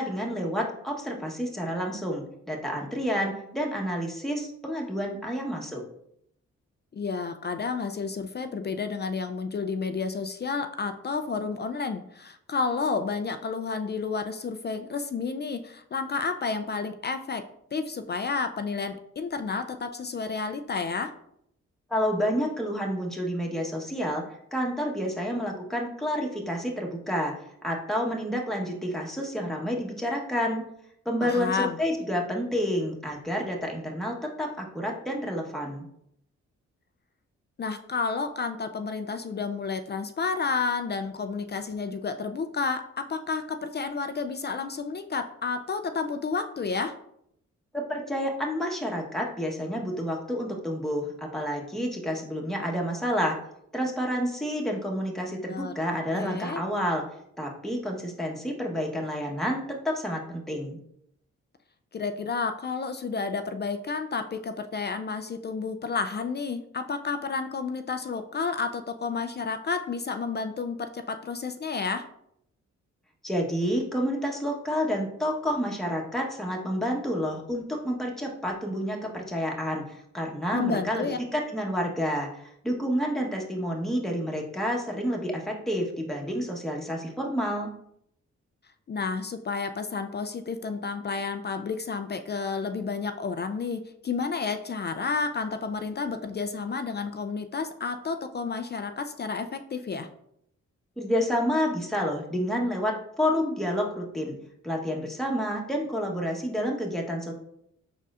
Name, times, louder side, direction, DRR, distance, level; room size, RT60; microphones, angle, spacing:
voice 1, 0.0-5.8 21.9-24.2 24.5-27.3 27.6-30.6 31.0-35.8 47.7-53.4 53.7-57.0 57.4-60.8 73.2-81.0 81.3-87.7 101.0-104.3 104.6-107.3, equal, ahead, -1 dB, 1.1 m, -29 dB
voice 2, 6.9-17.5 17.7-21.1 31.2-31.8 37.6-47.0 55.5-55.7 56.1-56.6 61.9-72.1 80.5-81.2 88.9-100.1, left 4 dB, 35° left, 8 dB, 0.4 m, -31 dB
5.2 x 4.1 x 2.4 m, 0.73 s
supercardioid pair, 50°, 30 cm